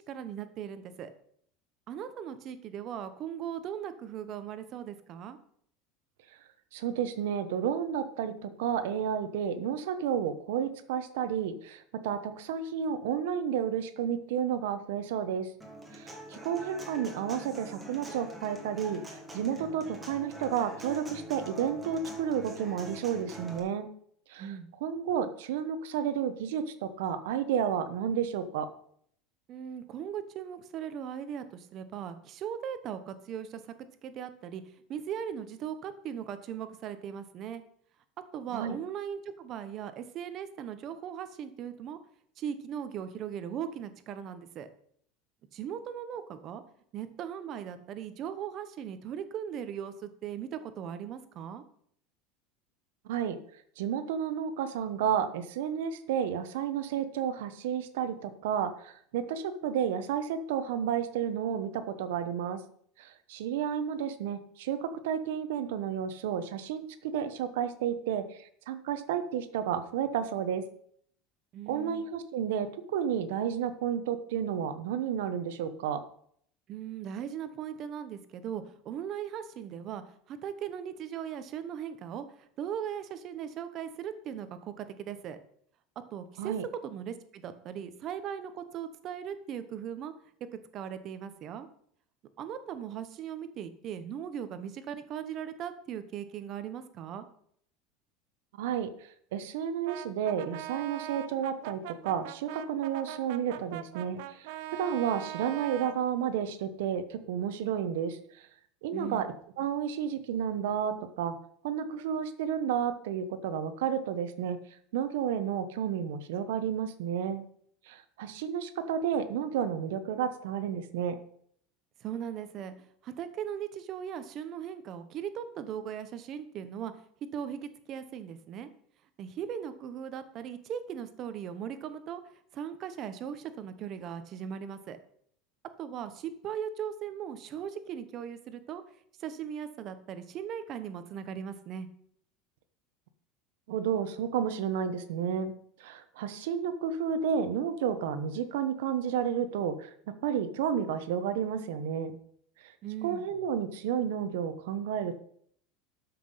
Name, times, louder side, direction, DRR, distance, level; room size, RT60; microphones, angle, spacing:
voice 1, 0.1-1.1 1.9-5.4 24.4-24.7 29.5-33.7 34.0-34.6 34.9-37.6 38.3-42.0 42.4-44.7 45.5-46.6 46.9-51.6 71.5-72.0 76.7-80.0 80.3-85.4 86.1-86.5 86.8-90.1 90.7-91.7 92.4-97.3 108.9-109.2 122.0-122.7 123.0-126.9 127.3-128.7 129.2-132.2 132.5-135.0 135.8-138.8 139.2-141.9 152.8-153.2, right 8 dB, 30° right, 11 dB, 0.9 m, -38 dB
voice 2, 6.7-15.5 15.9-23.9 24.3-24.5 24.8-28.7 38.5-38.8 53.0-53.4 53.8-62.6 63.0-70.6 71.7-76.0 86.4-86.6 98.6-98.9 99.3-108.5 108.8-109.3 109.6-111.3 111.6-114.6 114.9-117.4 117.9-121.2 143.7-145.5 145.8-149.9 150.2-152.2 152.6-152.7 153.0-155.2, right 8 dB, 85° right, 11 dB, 1.2 m, -31 dB
Human voice / Acoustic guitar, 15.6-23.6, right 1 dB, 10° right, 1.6 m, -44 dB
Brass instrument, 99.8-106.0, right 11 dB, 60° right, 0.7 m, -41 dB
12.5 x 6.0 x 5.7 m, 0.65 s
cardioid pair, 180°, 0 cm